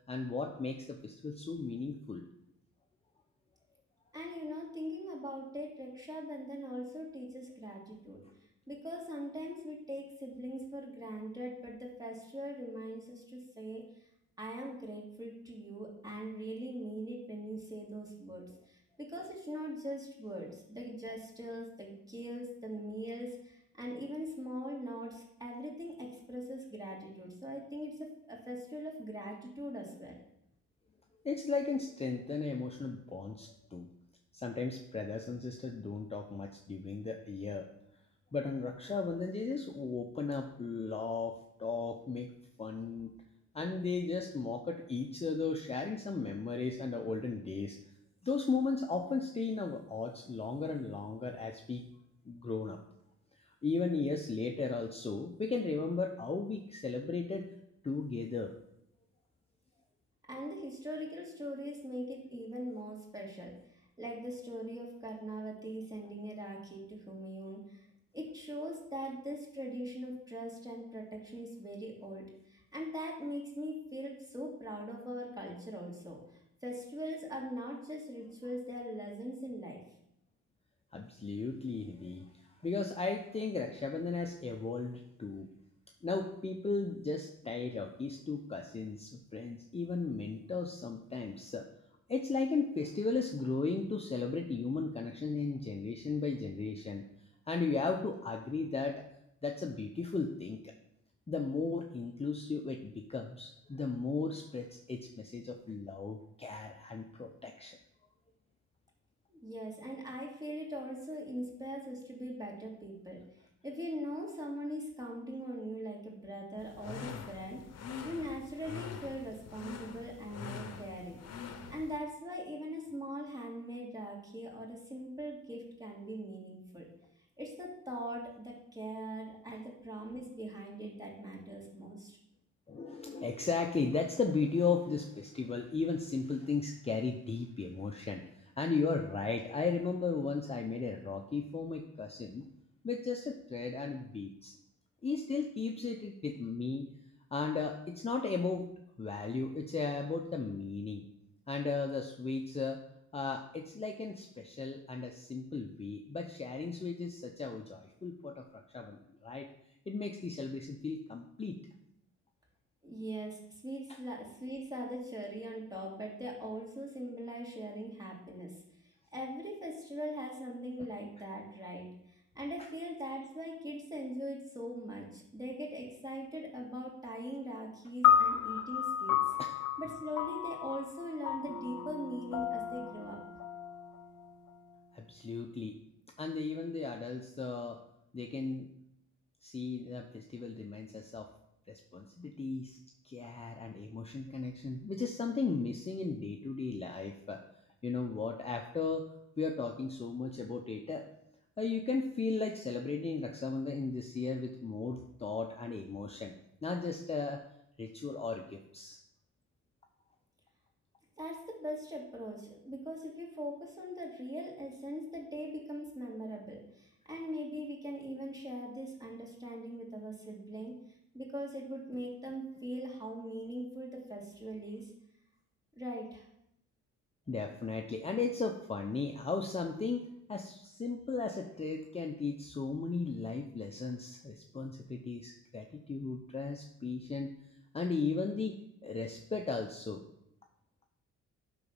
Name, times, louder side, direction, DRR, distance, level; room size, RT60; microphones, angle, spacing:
voice 1, 0.1-2.2 31.2-33.9 34.3-37.6 38.3-42.3 42.6-43.1 43.5-47.8 48.2-51.9 52.3-52.8 53.6-57.5 57.8-58.5 80.9-85.5 86.0-91.7 92.1-97.0 97.5-99.0 99.4-100.7 101.3-107.8 132.7-142.4 142.8-144.5 145.0-146.8 147.3-148.7 149.0-151.0 151.5-152.8 153.1-159.5 159.9-161.6 163.9-164.0 172.6-172.7 179.4-179.5 184.9-185.7 186.2-187.8 188.1-188.7 189.4-191.3 191.7-192.8 193.0-197.4 197.8-199.1 199.4-201.0 201.6-206.3 206.6-207.4 207.8-209.0 227.3-237.3 237.7-238.6 238.8-240.0, left 4 dB, 20° left, 3 dB, 0.7 m, -36 dB
voice 2, 4.1-8.2 8.7-13.8 14.4-30.1 60.3-63.5 64.0-67.8 68.1-76.2 76.6-79.8 109.3-113.2 113.6-121.2 121.7-126.9 127.4-132.2 162.8-168.5 169.1-179.4 179.8-183.2 211.2-220.7 221.1-224.9 225.8-226.3, equal, 10° right, -2 dB, 2.9 m, -42 dB
sound 1, 116.6-122.0, left 6 dB, 55° left, 1.0 m, -45 dB
sound 2, 178.0-184.5, left 9 dB, 80° left, 0.6 m, -32 dB
Bass guitar, 181.5-185.9, right 4 dB, 85° right, 2.1 m, -52 dB
12.0 x 4.1 x 5.4 m, 0.77 s
cardioid pair, 90°, 30 cm